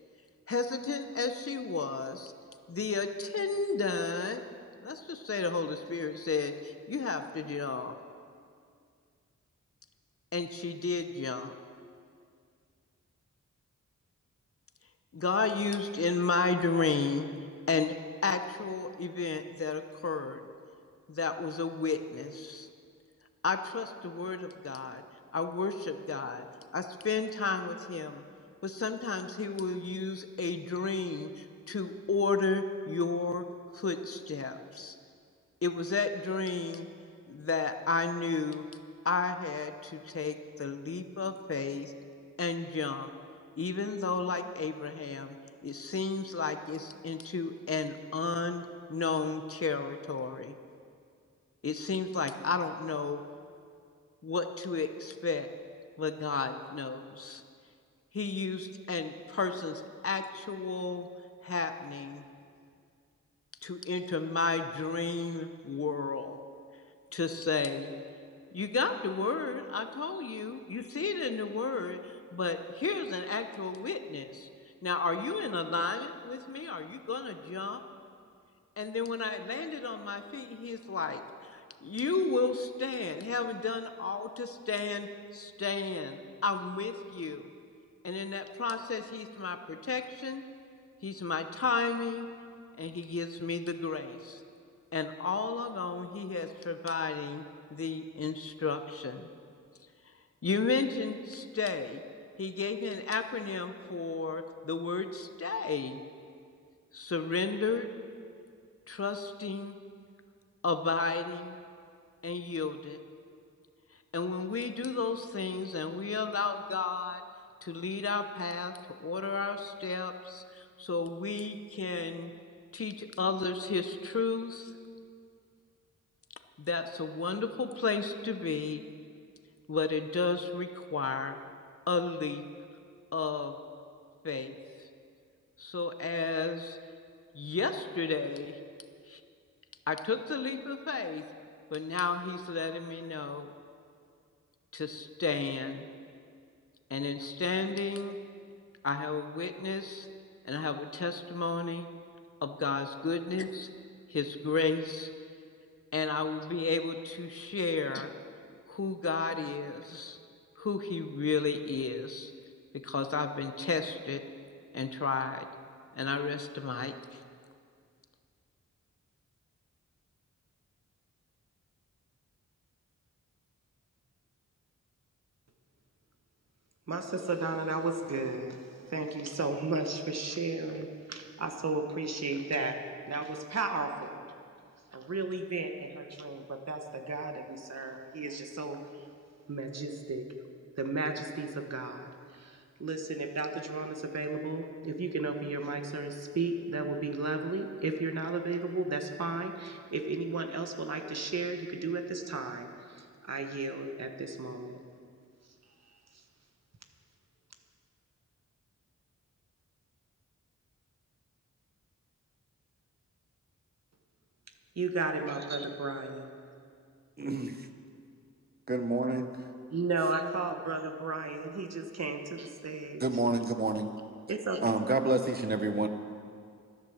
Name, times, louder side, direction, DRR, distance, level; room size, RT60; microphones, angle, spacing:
voice 1, 0.5-2.3 2.7-4.4 4.8-7.9 10.3-11.5 15.1-17.3 17.7-17.9 18.2-20.5 21.1-22.7 23.4-25.0 25.3-26.5 26.7-28.2 28.6-33.4 33.7-35.0 35.6-36.9 37.3-38.6 39.0-41.9 42.4-43.1 43.6-45.4 45.6-48.6 48.9-50.5 51.6-53.2 54.2-55.5 56.0-57.4 58.1-61.1 61.4-62.2 63.6-66.4 67.1-67.9 68.5-72.0 72.3-74.5 74.8-77.8 78.8-87.4 88.0-90.4 91.0-92.3 92.8-94.4 94.9-97.4 97.7-99.3 100.4-102.0 102.4-106.0 106.9-107.9 108.9-109.8 110.6-111.6 112.2-113.0 114.1-117.2 117.6-118.7 119.0-122.3 122.7-124.7 126.6-128.8 129.7-131.4 131.9-132.4 133.1-133.6 134.2-134.9 135.6-136.8 137.3-138.6 139.1-139.2 139.9-141.2 141.7-143.5 144.7-145.9 146.9-148.2 148.8-150.1 150.4-151.9 152.4-153.7 154.1-155.1 155.9-158.1 158.7-160.2 160.6-162.3 162.8-164.2 164.7-165.5 165.9-167.2, left 4 dB, 50° left, 9 dB, 0.8 m, -33 dB
voice 2, 176.9-182.8 183.1-184.2 184.9-188.8 189.5-190.2 190.8-204.8 214.8-216.3 219.7-223.2 224.3-224.6, right 3 dB, 55° right, 6 dB, 1.3 m, -34 dB
voice 3, 217.2-217.5 218.7-219.3 223.0-223.9 224.6-225.9, right 2 dB, 30° right, 8 dB, 1.0 m, -29 dB
14.5 x 10.5 x 7.2 m, 2.2 s
wide cardioid pair, 70°, 30 cm